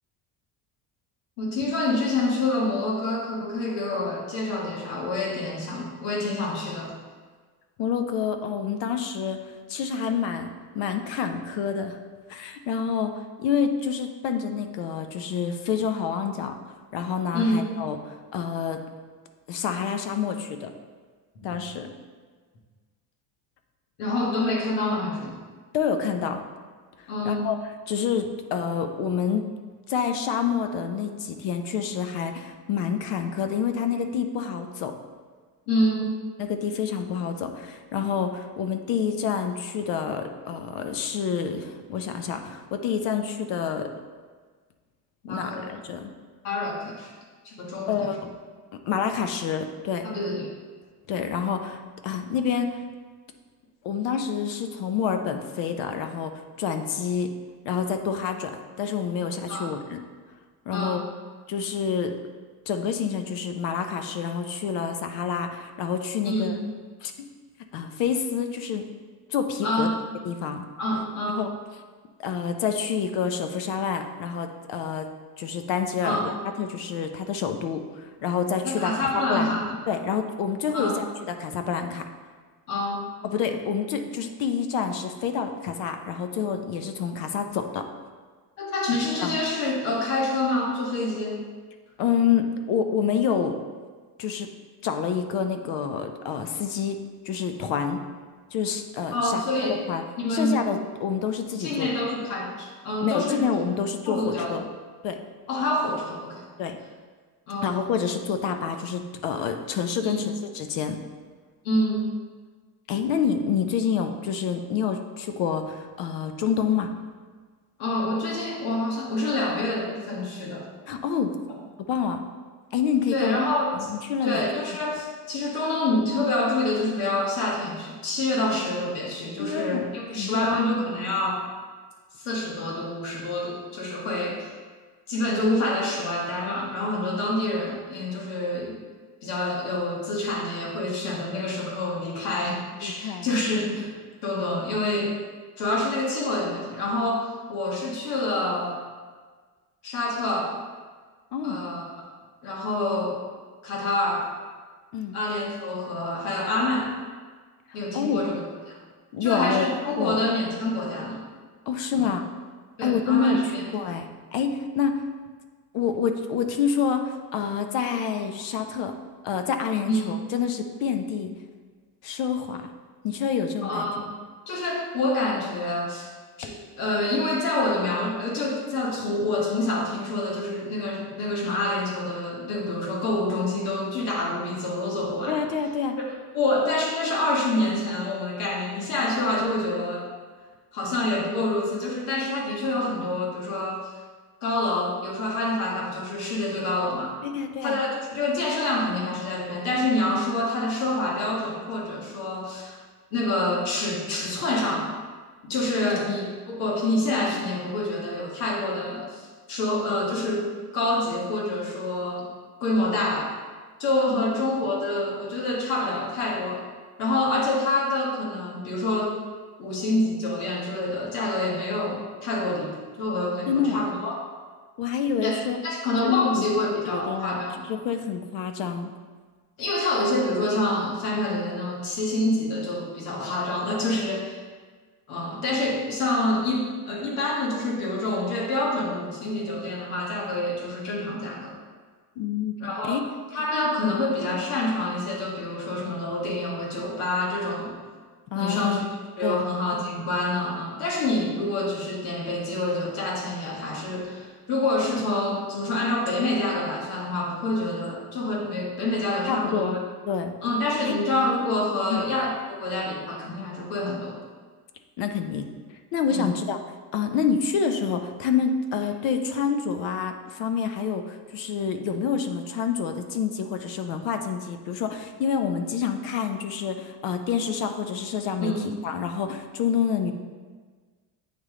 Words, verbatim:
我听说你之前去了摩洛哥，可不可以给我介绍介绍？我也点想，我也挺想去的。摩洛哥，哦，我们当时其实还蛮蛮坎坷的，然后因为就是奔着那个就是非洲好望角，然后呢还嗯，有呃撒哈拉沙漠去的，当时然后你都没看到吗？还是？都有看到，然后嗯只是呃我们在沙漠的那几天确实还蛮坎坷的，因为它那个地不好走。嗯那个地非常不好走。然后我们第一站去的，呃，是我想一下，我第一站去的哪来马尔着？马尔喀什是个中文是吗？马拉喀什，啊，对对对对，对。然后啊那边我们当时是从墨尔本飞的，然后转机，然后在多哈转，但是我们没有下去玩。然后嗯就是整个行程就是马拉喀什，然后去了撒哈拉，然后去那个。嗯啊，菲斯就是做皮革的那个地方，嗯嗯然后呃再去一个首府沙万，然后呃就是丹吉尔，因为哈嗯，特就是它的首都，然后再去到卡萨布卡萨布兰卡，对，然后我们最后一站去的卡萨布兰卡。嗯哦不对，我们最就是第一站是飞到卡萨，然后最后也是从卡萨走的。那它城市之间嗯是呃开车吗？坐飞机？嗯，我我们有就是找了一个那个呃司机，就是团，就是呃哦，所傻叉的团，以你剩下的们我们都是自己坐的，境内都是开车，嗯，没有，境内我都是们都是坐火车，陆路交通。对哦，还有火车，OK。对，然后或者是坐大巴，就是呃城市跟城市之间。嗯，哎，那你你最近有就是你有去过呃中东吗？嗯，我最近我好像我是两月份去的。哦，好棒啊！哎，那你可以跟对，我然后讲，你去了哪对，就是些？其实中东你特别要注意的就是不要夏天去，七月到十月都别去，就是因为十外温度可能要四十多度、五十多度，就是会基本就无法在室外待嘛。然后很多当地人，嗯，就是比较有资产的也会选择那个时候离开，离就开。是中东，因为主要是那个气候的问题。然后我是去了沙特。哦，呃，然后卡塔尔、阿嗯，联酋和还有阿曼，你有听过这个哦，国家？这个还是有中国的有。免签国家呢。哦，是嗯，吗？哎，我对，阿都没有去过曼是免签。哎。哎，那我我我听说，呃，在沙特，呃，在阿联酋嗯。真的是遍地奢华，你确实有这种感觉？呃，就是我感觉，呃，因为在我的描，呃，就在从我从小听说的，就是那个那个什么阿联酋的那个，比如说购物中心都巨大无比，走都走不完。对呀，对呀，对呀。我，但是那是二十年前我们的概念，你现在去的话就会觉得好像也不过如此。就是，但是它的确有很多，比如说高楼，比如说哈利法塔不就是世界最高楼嘛？对呀，对呀。它的就是这个建设量肯定还是在这边，但是你要说它的奢华标准，或者说那个尺尺寸上，就是你如果凭你现在去，你也不会觉得有太过的奢呃，就是高级或者说规模大吧。就和中国的我觉得差不了太多。然后而且它的可能比如说五星级酒店之类的价格也没有太过离谱，就和美国真的吗？差不多。我还以为说对，但是可能旺季会比较夸张。就是会很夸张。因为它有一些，比如说像翻拍里的那种七星级的就比较夸张的，就是，嗯，但是像一呃一般的，就是比如说我们这些标准的五星级酒店的话，价格也就是正常价格。嗯，然后哎，他呢可能会比较擅长一些，就比如说什么楼顶有个酒吧这种，你上去啊，就是有很对。好景观的啊。但是你如果只是点一杯鸡尾酒，价钱也还是，如果是从怎么说按照北美价格来算的话，不会觉得就和美北美价格差不多。差不多，对。嗯，但是你知道，如果和嗯，亚洲国家比的话，肯定还是贵很多。那肯定。那我想知道，嗯。啊、那你去的时候，他们呃对穿着啊方面，还有就是有没有什么穿着的禁忌或者是文化禁忌？比如说，因为我们经常看就是呃电视上或者是社交媒体嗯上，然后中东的女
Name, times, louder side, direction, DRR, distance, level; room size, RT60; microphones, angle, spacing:
voice 1, 1.4-6.9 17.3-17.6 21.5-21.7 24.0-25.4 27.1-27.4 35.7-36.1 45.2-45.7 46.4-47.1 47.4-48.1 50.0-50.5 59.5-59.7 60.7-61.0 66.2-66.6 69.6-69.9 70.8-71.4 76.0-76.3 78.6-79.8 80.7-81.0 82.7-83.1 88.6-91.4 99.1-99.8 100.2-100.6 101.6-103.4 104.1-104.6 105.5-106.4 107.5-107.7 110.0-110.2 111.6-112.0 117.8-120.6 123.1-123.9 124.2-131.4 132.2-134.5 135.1-138.8 139.2-143.9 144.2-145.2 145.6-148.8 149.8-150.5 151.4-151.9 152.4-153.2 153.6-154.3 155.1-156.9 157.7-158.8 159.2-161.2 161.9-162.1 162.8-163.6 169.9-170.0 173.6-174.1 174.5-176.1 176.4-185.4 186.3-190.1 190.7-193.9 194.4-197.2 197.6-202.8 203.1-204.9 205.4-212.3 212.6-213.3 213.8-216.7 217.0-219.2 219.6-224.1 225.2-225.4 225.6-227.6 229.6-234.4 235.1-241.5 242.6-243.0 243.3-247.7 248.3-248.8 249.2-259.8 260.4-264.2 266.1-266.3 278.4-278.6, left 2 dB, 85° left, -3 dB, 1.6 m, -27 dB
voice 2, 7.8-10.5 10.7-12.0 12.3-16.6 16.9-18.8 19.5-20.7 21.4-21.9 25.7-26.4 27.2-27.6 27.9-29.4 29.9-35.0 36.4-43.9 45.3-46.1 47.9-48.4 48.9-50.1 51.1-52.8 53.8-57.3 57.6-58.5 58.8-60.0 60.7-61.0 61.5-62.2 62.7-66.5 67.0-67.3 67.7-68.8 69.3-69.9 70.2-70.6 71.3-71.5 72.2-75.1 75.4-79.5 79.9-82.0 83.2-87.9 89.2-89.4 92.0-93.6 94.2-94.5 94.8-97.0 97.2-98.0 98.5-99.4 99.7-100.0 100.3-101.9 103.0-104.7 105.0-105.2 106.6-106.8 107.6-111.0 112.9-116.9 120.9-121.4 121.9-122.2 122.7-123.4 123.7-124.5 129.4-129.9 130.2-130.6 142.8-143.3 151.3-151.6 154.9-155.2 157.9-158.2 159.1-159.7 160.0-160.2 161.7-162.2 162.8-163.4 163.7-165.0 165.7-168.9 169.2-171.3 172.0-172.7 173.0-173.9 185.3-186.0 197.2-197.8 205.8-206.0 214.1-214.2 223.5-223.8 224.8-225.6 226.0-226.5 226.9-227.4 227.7-228.9 242.2-242.5 242.8-243.0 243.8-243.9 248.3-248.8 249.2-249.4 259.3-259.8 260.1-260.4 260.8-261.0 261.9-262.0 265.0-265.5 265.9-266.6 266.9-278.5 278.8-280.1, left 7 dB, 70° left, 6 dB, 0.7 m, -27 dB
8.4 x 3.2 x 3.7 m, 1.5 s
cardioid pair, 110°, 46 cm